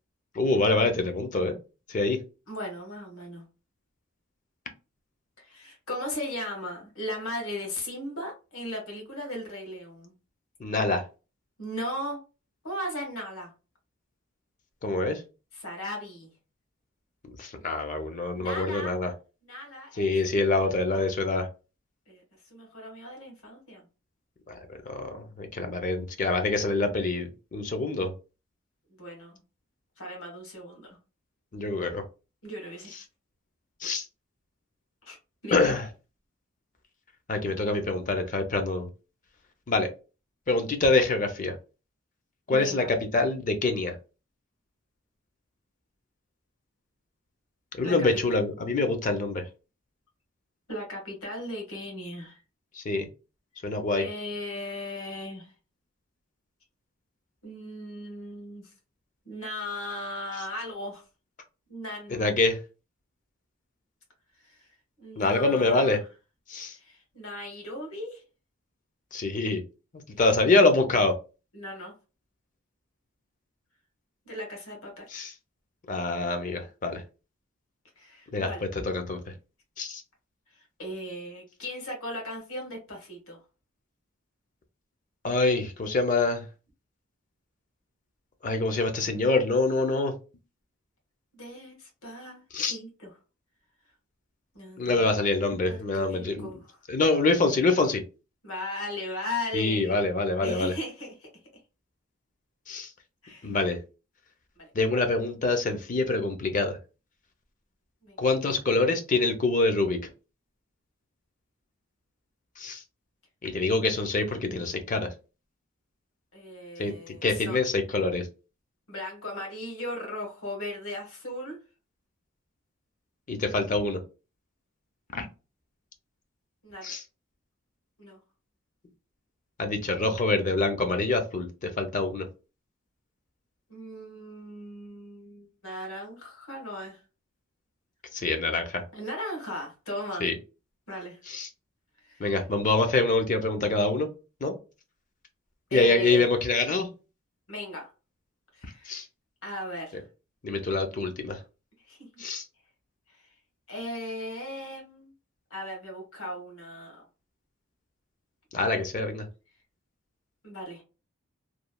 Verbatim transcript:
Uh, vale, vale, tiene punto, ¿eh? Estoy ahí. Bueno, más o menos. ¿Cómo se llama la madre de Simba en la película del Rey León? Nala. No. ¿Cómo va a ser Nala? ¿Cómo es? Sarabi. Nada, no, no me acuerdo Nala. nada. Nala Sí, es, sí, es la otra, es la de su edad. eh, es su mejor amigo de la infancia. Vale, pero no, es que la madre, es que la madre que sale en la peli un segundo. Bueno, sabe más de un segundo. Yo creo que no. Yo creo que sí. Dime. Aquí me toca a mí preguntar, estaba esperando. Vale, preguntita de geografía. ¿Cuál es la Venga, capital de Kenia? Es un la, nombre cap- chulo, a mí me gusta el nombre. la capital de Kenia. Sí, suena guay. Eh, mm, na, algo. Nan, ¿De qué? ¿De algo no me na, vale? Nairobi. Sí. ¿Te la sabía o lo has buscado? No, no. De la casa de papel. Ah, amiga, vale. Venga, Vale. pues te toca entonces. Eh, ¿quién sacó la canción Despacito? Ay, ¿cómo se llama? Ay, ¿cómo se llama este señor? No, no, no. Despacito. No me va a salir el nombre. Me va a meter- Acarico. No, Luis Fonsi, Luis Fonsi. Vale, Sí, vale. vale, vale, vale, vale. Vale. Vale, Tengo una pregunta sencilla pero complicada. venga. ¿Cuántos colores tiene el cubo de Rubik? Y te digo que son seis porque tiene seis caras. Sí, t- Eh, que tiene son seis colores. blanco, amarillo, rojo, verde, azul. Y te falta uno. nar- No, Has dicho rojo, verde, blanco, amarillo, azul. Te falta uno. Mm, naranja no es. Sí, es naranja. ¿Es naranja? Toma. Sí. Vale. Venga, vamos vamos a hacer una última pregunta cada uno, ¿no? Y ahí, ahí Eh, vemos quién ha ganado. venga, a ver. Eh, Dime tú la tu última. Eh, a ver, voy a buscar una. Ah, la que sea, venga. Vale.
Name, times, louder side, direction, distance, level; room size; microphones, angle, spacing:
voice 1, 0.3-1.6 1.9-2.2 10.6-11.1 14.8-15.2 17.4-19.1 19.9-21.5 24.5-28.1 31.5-32.0 32.9-33.0 33.8-34.1 35.5-35.9 37.3-38.9 39.7-39.9 40.5-41.6 42.5-44.0 47.7-49.4 52.7-53.1 53.6-54.0 62.1-62.6 65.2-66.0 66.5-66.8 69.1-69.6 70.2-71.1 75.1-75.3 75.9-77.0 78.3-79.3 79.8-80.0 85.2-86.5 88.4-90.1 92.5-92.8 94.8-96.6 96.9-98.0 99.5-100.7 102.7-102.9 103.4-103.8 104.7-106.8 108.2-110.1 112.6-112.8 113.4-115.1 116.8-118.3 123.3-124.0 125.1-125.3 126.8-127.0 129.6-132.3 138.1-138.8 140.2-140.3 141.3-141.5 142.2-144.1 144.4-144.5 145.7-146.9 148.6-149.1 150.4-151.4 152.2-152.4 158.5-159.3, left 3 dB, 40° left, 0.5 m, -26 dB
voice 2, 2.5-3.4 5.4-10.1 11.6-12.2 12.6-13.5 15.5-16.3 18.4-19.0 19.5-20.1 20.9-21.1 22.1-22.2 22.5-23.8 29.0-29.4 30.0-31.0 32.4-33.0 35.0-35.2 35.4-35.7 42.5-42.9 47.8-48.1 50.7-52.4 54.0-55.5 57.4-58.7 59.2-61.0 61.7-62.4 64.4-64.7 65.0-66.0 66.7-68.2 70.1-70.2 71.5-71.9 74.2-75.1 78.0-78.6 80.8-83.4 91.3-92.4 92.7-93.1 94.5-94.9 95.7-96.6 98.4-100.0 100.4-101.3 103.2-103.6 104.6-104.7 108.0-108.2 116.3-117.6 118.9-121.6 126.6-126.9 128.0-128.2 133.7-137.0 138.9-140.3 140.9-141.2 142.0-142.2 145.7-146.2 147.5-147.9 148.5-149.0 149.4-150.0 151.8-152.1 153.1-153.2 153.7-155.1 155.5-157.0 160.4-160.8, left 1 dB, 80° left, 1.4 m, -37 dB
3.0 x 2.2 x 2.2 m
head